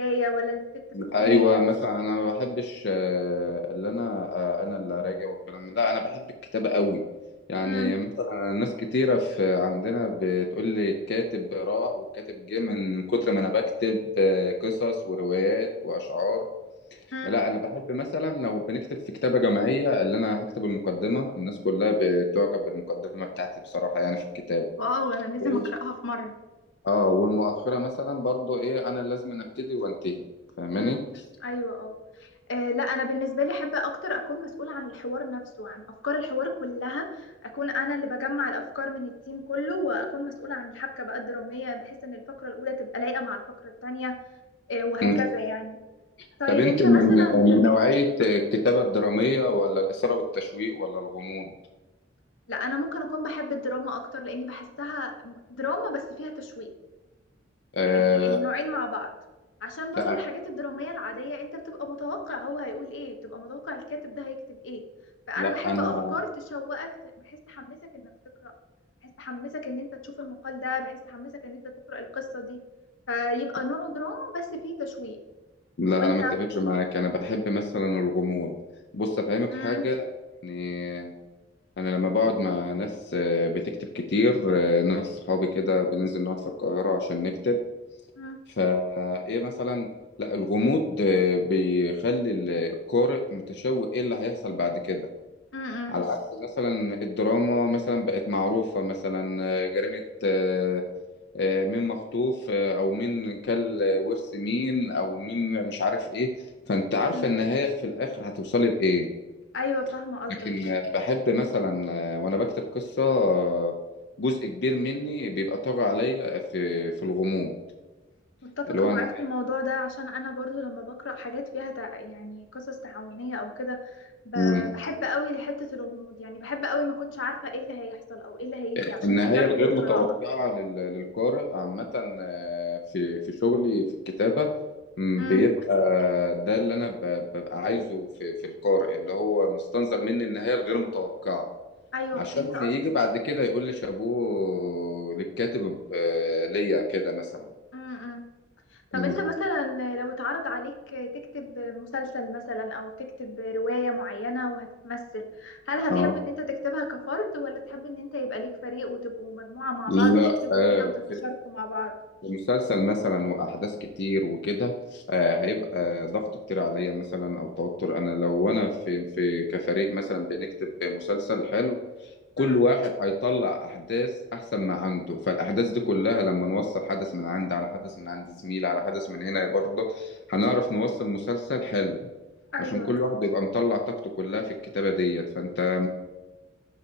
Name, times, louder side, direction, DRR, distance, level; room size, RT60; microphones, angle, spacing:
voice 1, 0.0-1.6 7.6-8.0 17.1-17.3 24.8-26.3 30.7-31.0 31.4-31.9 32.5-44.2 44.7-45.8 46.4-47.7 52.5-56.7 57.9-59.1 59.6-64.8 65.3-66.9 67.3-67.8 68.0-68.1 68.4-68.5 69.0-71.6 71.9-72.6 73.1-75.2 76.0-76.4 79.5-79.9 88.2-88.4 95.5-96.0 107.1-107.3 109.5-110.7 118.4-130.0 135.2-135.5 141.9-142.7 147.7-148.3 148.9-160.9 161.2-161.9 172.4-172.6 182.5-182.9, left 2 dB, 85° left, 4 dB, 1.0 m, -32 dB
voice 2, 0.9-6.3 6.5-7.0 7.5-16.4 17.2-18.8 19.2-24.7 25.4-25.7 26.8-30.3 30.6-31.2 45.0-45.1 46.5-51.5 57.7-58.4 60.0-60.2 65.4-66.1 75.8-78.5 78.9-80.1 80.4-81.1 81.8-83.6 83.9-87.6 88.6-89.9 90.2-95.1 95.9-100.8 101.3-106.3 106.7-109.1 110.4-112.5 112.7-113.7 114.2-117.5 118.7-119.2 124.4-124.7 128.8-133.8 134.2-134.5 135.0-141.5 142.2-147.3 148.9-149.2 155.9-156.1 159.9-161.2 162.2-171.8 172.4-182.0 182.7-185.9, left 2 dB, 60° left, 2 dB, 0.6 m, -26 dB
11.5 x 4.1 x 2.8 m, 1.1 s
head